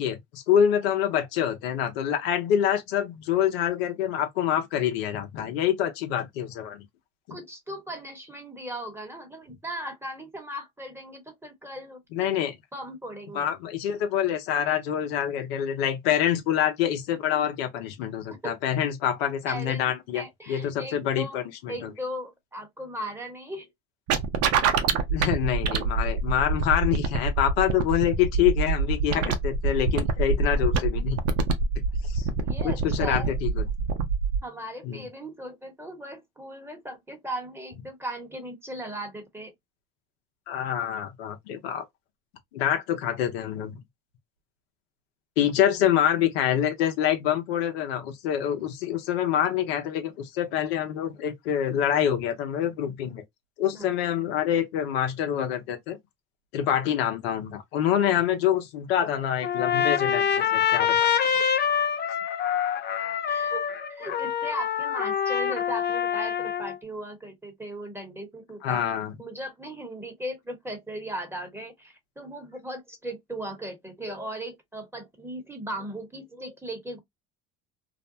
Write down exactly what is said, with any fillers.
देखिए, स्कूल में तो हम लोग बच्चे होते हैं ना, तो ला एट द लास्ट सब झोल-झाल करके आपको माफ़ कर ही दिया जाता है। यही तो अच्छी बात थी उस ज़माने की। कुछ तो पनिशमेंट दिया होगा ना, मतलब इतना आसानी से माफ कर देंगे तो फिर कल नहीं, नहीं, बम फोड़ेंगे। मा इसीलिए तो बोले सारा झोल-झाल करके लाइक पेरेंट्स बुला दिया, इससे बड़ा और क्या पनिशमेंट हो सकता है? पेरेंट्स पापा के सामने पेरेंट्स डाँट दिया, ने ये तो सबसे एक बड़ी तो पनिशमेंट एक होगी। तो आपको मारा नहीं? नहीं, नहीं मारे मार मार नहीं खाए, पापा तो बोले कि ठीक है, हम भी किया करते थे, लेकिन इतना ज़ोर से भी नहीं। ये कुछ-कुछ अच्छा है। शरारतें ठीक होती। हमारे हुँ। पेरेंट्स होते तो बस स्कूल में सबके सामने एक दो कान के नीचे लगा देते। हाँ, बाप रे बाप! डाँट तो खाते थे हम लोग। टीचर से मार भी खाए लाइक जैसे लाइक बम फोड़े थे ना, उससे उ उसी उस समय मार नहीं खाए थे, लेकिन उससे पहले हम लोग एक लड़ाई हो गया था हम लोग ग्रुपिंग में। उस हाँ, समय हमारे एक मास्टर हुआ करते थे, त्रिपाठी नाम था उनका। उन्होंने हमें जो सूटा था ना एक लंबे से डंडे से, क्या बताऊँ? इससे आपके मास्टर जैसे आपने बताया त्रिपाठी हुआ करते थे, वो डंडे से पीटा। हाँ, मुझे अपने हिंदी के प्रोफेसर याद आ गए, तो वो बहुत स्ट्रिक्ट हुआ करते थे और एक अ, पतली सी बाम्बू की स्टिक लेके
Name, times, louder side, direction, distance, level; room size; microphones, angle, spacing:
voice 1, 0.0-6.8 7.3-7.4 12.1-12.6 13.3-21.9 24.9-31.2 32.0-32.2 32.6-33.6 34.8-35.0 40.5-41.8 42.5-43.8 45.4-53.2 53.6-56.0 56.5-61.1 68.6-69.1, left 10 dB, 85° left, 0.8 m, -26 dB
voice 2, 7.3-12.3 12.7-13.5 18.3-18.5 19.5-21.4 21.7-23.7 32.4-33.4 34.4-39.5 53.7-53.9 61.4-61.5 63.3-68.8 69.2-77.0, right 1 dB, 10° right, 1.1 m, -38 dB
sound 1, 24.1-34.4, right 5 dB, 55° right, 0.7 m, -25 dB
Trumpet, 59.4-66.8, left 8 dB, 35° left, 0.5 m, -25 dB
2.5 x 2.1 x 2.6 m
supercardioid pair, 85°, 30 cm